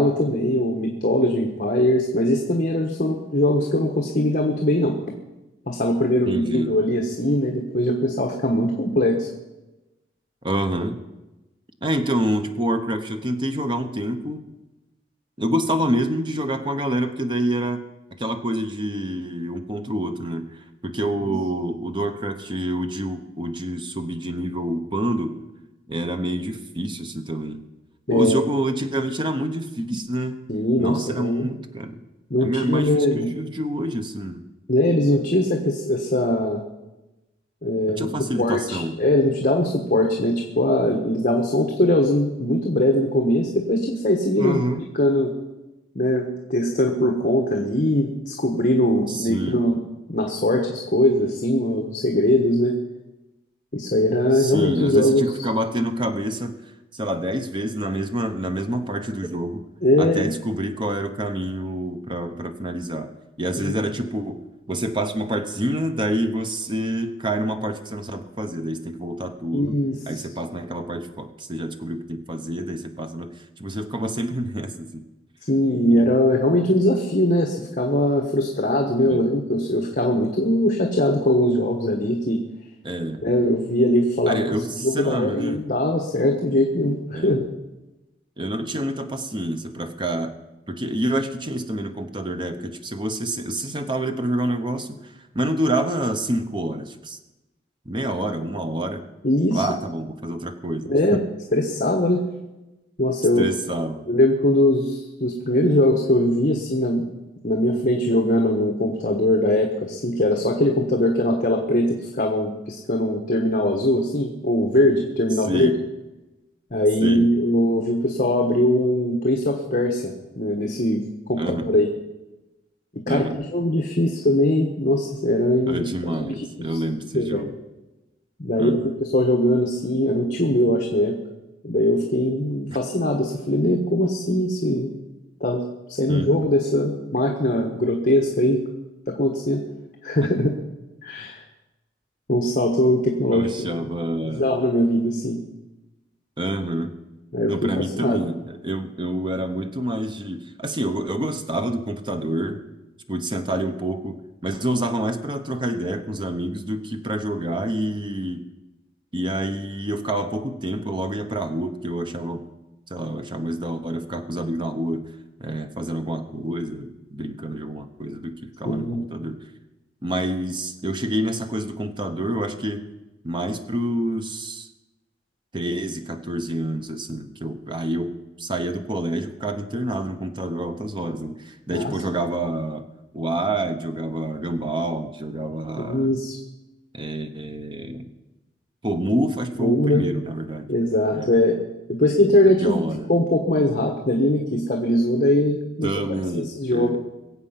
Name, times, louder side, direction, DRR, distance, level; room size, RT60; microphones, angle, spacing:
voice 1, 0.0-5.0 5.7-9.3 21.2-21.3 28.1-28.4 30.5-31.5 32.3-33.3 34.7-36.6 37.6-38.1 38.4-44.6 44.9-45.3 45.9-49.8 50.1-52.8 53.7-55.3 59.8-60.3 63.6-63.8 69.5-69.9 75.5-82.4 83.2-84.4 84.8-87.5 99.2-99.6 100.8-101.2 101.5-102.3 103.0-103.5 104.1-107.0 107.4-115.7 116.7-121.0 121.3-121.9 122.9-125.9 126.2-126.5 126.7-126.8 127.1-127.5 128.4-131.2 131.6-134.9 135.4-135.6 135.9-138.6 139.1-139.6 140.0-140.6 141.0-141.4 142.3-143.7 144.2-145.4 147.3-148.2 168.6-169.1 181.7-181.9 185.8-186.4 189.6-190.1 190.7-191.5 191.9-197.0, left 1 dB, 45° left, 2 dB, 1.3 m, -21 dB
voice 2, 6.3-6.8 10.4-11.0 11.8-14.6 15.4-17.8 18.2-25.4 25.9-27.7 28.1-30.5 30.8-32.0 32.4-34.4 38.0-39.0 44.4-44.9 49.1-49.7 54.3-56.6 56.9-59.6 60.0-63.1 63.4-75.0 75.9-76.2 79.0-79.3 82.8-83.2 84.3-85.6 87.1-87.4 88.4-90.4 90.7-97.2 97.9-99.0 99.5-101.2 103.4-104.1 115.4-115.8 117.0-117.3 121.4-121.7 123.1-123.4 125.7-127.6 128.6-129.0 136.1-136.4 143.3-144.5 146.4-146.9 147.5-152.6 153.1-158.5 159.1-162.4 162.9-165.1 165.4-169.4 170.0-172.9 173.2-174.7 175.5-182.9 183.1-186.2 186.9-188.1 188.8-190.7 191.1-191.4 192.5-193.2 195.8-197.0, right 1 dB, 25° right, 8 dB, 1.0 m, -27 dB
22.0 x 8.0 x 5.8 m, 1.0 s
head